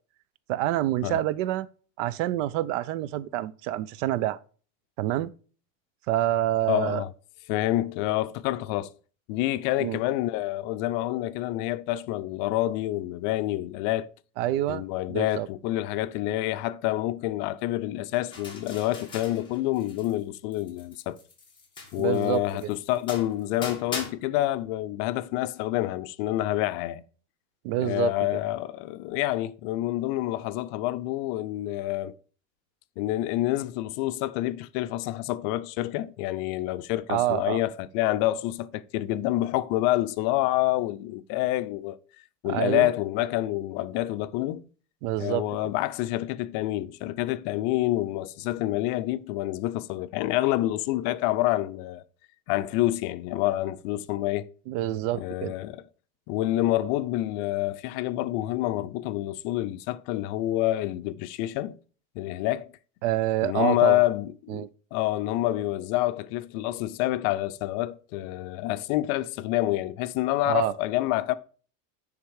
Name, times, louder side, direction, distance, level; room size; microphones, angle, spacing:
voice 1, 0.5-1.7 2.0-4.4 5.0-5.3 6.1-7.0 9.8-10.0 14.4-15.5 22.0-22.7 27.6-28.4 37.1-37.6 42.4-42.9 45.0-45.7 54.7-55.5 63.0-64.0 64.5-64.7 70.5-70.7, right 14 dB, 80° right, 0.6 m, -27 dB
voice 2, 6.7-7.1 7.5-8.9 9.3-14.1 14.7-21.2 21.9-27.0 27.8-32.1 33.0-42.0 42.4-44.6 45.2-52.0 52.5-54.5 55.1-55.8 56.3-61.8 62.2-62.7 63.4-71.3, left 15 dB, 65° left, 0.6 m, -27 dB
sound 1, 18.3-20.2 20.5-24.1, left 4 dB, 15° left, 2.3 m, -40 dB
9.6 x 3.6 x 4.7 m
cardioid pair, 165°, 36 cm